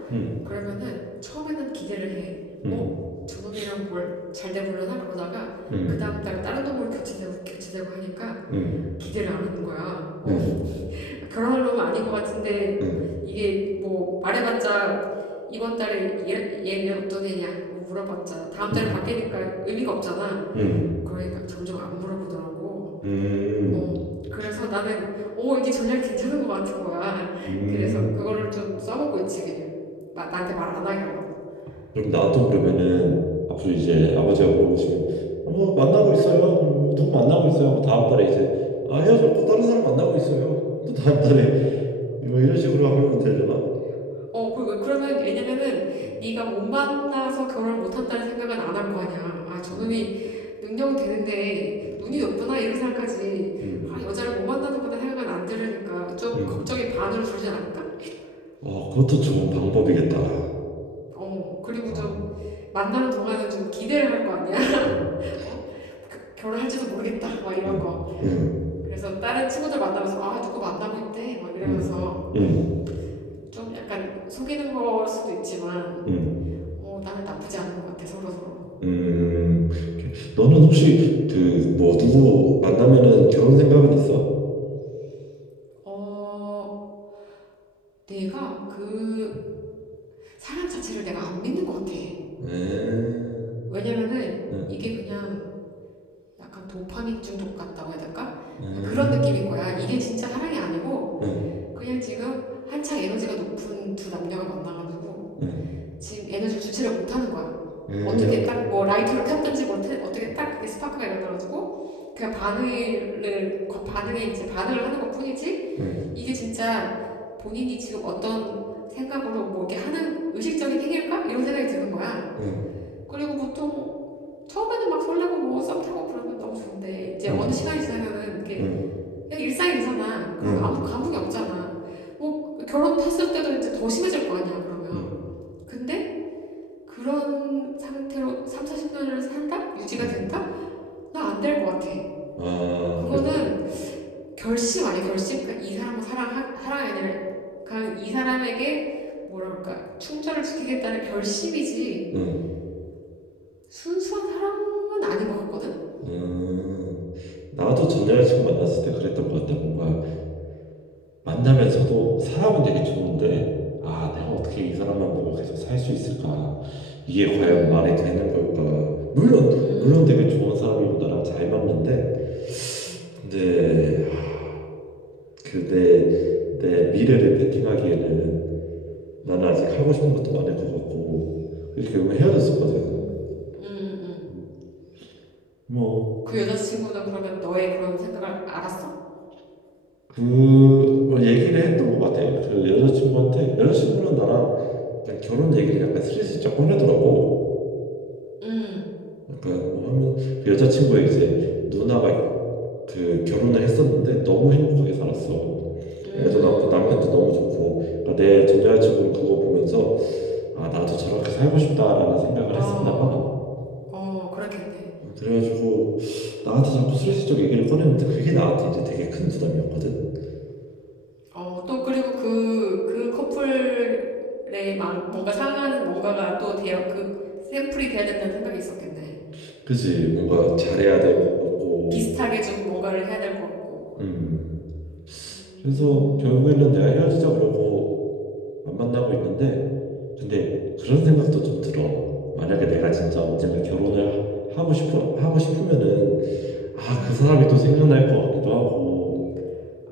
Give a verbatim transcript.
음. 그러면은 처음에는 기대를 해. 음. 어? 저놈이랑 뭘 잘 돼보려나? 그러다가 음. 그 다음 달 다른 놈으로 교체되고 교체되고 하니까 음. 기대를 안 하는 거야. 음. 어. 결혼할 놈은 아닌 것 같은데 음. 이게 뭐 말해봤자 이번 달에 얘, 얘는 어떤 애냐 뭐 물어봤자 다음 달에 바뀌니까 의미가 없잖아. 음. 그러니까 점점 안 물어보더라고. 음. 어. 그래서 나는 오 이게 전략이 괜찮은 것 같은 거야. 음. 그래서 그거를 좀 써먹고 있지 그냥. 나, 나한테 말 안 하려고. 그럼 나도 그러면은 앞으로 이제 아버지가 물어보시면 어 만나고 있어요. 누구 만나고 있어요. 다음 달에 이제 아 헤어졌고 다른 사람 만나고 있어요. 또 다음 달에 뭐 이런 식으로 하면 되려나? 어 그, 그러면 왜냐면은 네가 못 만나서 결혼을 못 한다는 생각은 안 할 거 아니야. 아 저놈이 능력은 되는데 눈이 높구나 이렇게 생각하지. 음. 아 여자를 못 만나는구나 생각은 안 들으니까 좀 음. 걱정이 반으로 줄지 않을까? 어 그것도 좋은 방법이겠다. 어 그리고 좀 만나는 동안은 좀 기대를 할 거 아니야. 어? 결혼할지도 모르겠다 막 이런 거. 음. 그래서 다른 친구들 만나면서 아 누구 만나고 있대 막 이러면서 음. 좀 약간 속이는 걸 수도 있지만 음. 어 나는 나쁘지 않은 것 같아 서로 서로. 음 너는 혹시 그 뭐 누구 만나면은 결혼 생각은 있어? 내가 그 사람 자체를 내가 안 믿는 것 같아. 음. 왜냐면은 음. 이게 그냥 약간 도파민 중독 같다고 해야 될까? 음. 그런 느낌인 거야. 이게 진짜 사랑이 아니고 음. 그냥 지금 한창 에너지가 높은 두 남녀가 만나가지고 음. 지금 에너지를 주체를 못하는 거야. 음. 어떻게 딱 뭐 라이터를 켰든지 못해 어떻게 딱 그게 스파크가 일어나가지고 그냥 반응을 반응에 이제 반응을 하는 것 뿐이지 음. 이게 진짜 본인이 지금 어떤 생각으로 뭐 이렇게 하는 의식적인 행위일까? 이런 생각이 드는 거야. 음. 그리고 보통 처음에는 막 설레고 뭐 썸 타고 그러면 너무 좋은데 이제 음. 어느 시간이 지나면은 이게 음. 그냥 일상이잖아. 그럼 음. 아무 감흥이 없잖아. 뭐 결혼했을 때도 이제 더 심해질 거 아니야 그러면. 음. 근데 그런 상태로 삼사십 년을 산다? 유지가 된다? 나 안 될 것 같아. 아, 그거는 결심 아니야 결심? 그러니까 이 사람을 사랑, 사랑이 아니라 그냥 이 사람에게 뭐랄까 충절을 지키겠다는 결심이지 음. 순수한 사랑은 아닌 것 같거든? 음, 나도 전 여자친구 만났을 때 그랬던 것 같아. 뭔가 만나면서도 사람은 되게 좋은데 아 내가 어떻게 이 사람만 보고 계속 살 수 있을까 이게 과연 말이 되는 걸까. 물론 음. 물론 되게 좋은 사람이고 나랑 잘 맞는데 근데 그 내 내 미래를 베팅하기에는 나는 아직 하고 싶은 것도 많을 것 같고 그래서 결국에 헤어졌었거든. 음, 음. 뭐 그 여자친구는 그러면 너의 그런 생각을 알았어? 그 뭐 얘기를 했던 것 같아. 그 여자친구한테 여자친구는 나랑 약간 결혼 얘기를 약간 슬슬쩍 꺼내더라고. 음. 약간 뭐 하면 그 여자친구의 이제 누나가 그 결혼을 했었는데 너무 행복하게 살았어. 애도 낳고 남편도 너무 좋고 그러니까 내 전 여자친구는 그거 보면서 아 나도 저렇게 살고 싶다라는 생각을 어, 했었나 봐. 어 그렇겠네. 그래가지고 나한테 자꾸 슬슬쩍 얘기를 꺼냈는데 그게 나한테 이제 되게 큰 부담이었거든. 어 또 그리고 그, 그 커플의 뭔가 상하는 뭔가가 또 되어 그 샘플이 돼야 된다는 생각이 있었겠네. 그치 뭔가 잘해야 될 것 같고 비슷하게 좀 뭔가를 해야 될 것 같고. 음. 그래서 결국에는 내가 헤어지자 그러고 안 만나고 있는데 근데 그런 생각도 좀 들어. 만약에 내가 진짜 언젠가 결혼을 하고 싶어 하고 싶으면은 아 그 사람이 또 생각날 것 같기도 하고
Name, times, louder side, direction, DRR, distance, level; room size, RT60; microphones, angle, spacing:
voice 1, 0.4-2.3 2.7-2.8 3.3-5.5 5.9-8.4 8.7-12.8 13.0-20.4 21.1-23.4 23.7-24.1 24.3-29.7 30.1-31.2 34.0-34.2 41.6-41.7 44.3-57.8 61.1-64.9 65.2-68.2 68.9-72.2 73.5-76.1 76.8-78.6 85.9-86.7 87.2-87.4 88.1-89.3 90.2-92.1 93.6-94.4 94.7-95.5 96.5-98.6 98.8-101.1 101.7-105.2 106.0-107.5 108.0-111.6 112.2-116.9 117.4-118.6 118.9-122.3 123.1-123.9 124.5-128.6 129.3-132.3 132.7-135.2 135.7-136.0 136.9-140.7 141.1-142.0 143.0-144.0 144.4-147.2 147.7-152.1 153.7-155.7 164.2-164.4 167.3-168.0 169.6-170.2 172.8-173.1 179.2-179.5 182.1-183.1 183.6-184.3 186.3-188.9 198.4-198.9 206.0-207.1 212.5-213.1 213.9-214.9 221.3-224.0 224.5-227.1 227.5-229.2 230.8-231.4 231.9-233.8 235.3-236.6 242.9-243.1 246.8-247.1, right 1 dB, 25° right, -4 dB, 2.6 m, -27 dB
voice 2, 20.5-20.8 23.0-23.8 27.5-28.1 31.9-33.2 33.6-35.0 35.4-38.5 38.8-41.7 42.2-43.6 49.7-49.8 53.6-53.9 56.3-56.5 58.6-60.4 61.9-62.0 65.4-65.5 67.6-67.8 68.2-68.5 71.6-71.8 72.3-72.6 76.1-76.3 78.8-84.2 92.4-93.5 94.5-94.6 98.6-99.2 101.2-101.4 105.4-105.6 107.9-108.3 115.8-116.0 122.4-122.6 127.3-127.5 128.6-128.8 130.4-130.7 134.9-135.1 140.0-140.1 142.4-143.0 152.1-152.4 156.0-160.0 161.2-163.5 163.8-172.0 172.4-173.0 173.2-174.6 175.4-176.3 176.5-178.4 179.2-181.2 181.8-183.0 184.3-184.4 185.7-186.0 190.1-194.5 195.0-197.3 199.3-201.4 201.7-202.3 202.9-205.6 206.1-213.2 215.0-220.0 229.3-232.1 234.0-234.4 235.1-237.9 238.7-239.6 240.2-240.5 240.8-242.0 242.3-244.2 244.5-249.2, right 1 dB, 75° right, 0 dB, 1.2 m, -19 dB
16.0 x 10.5 x 2.9 m, 2.4 s
head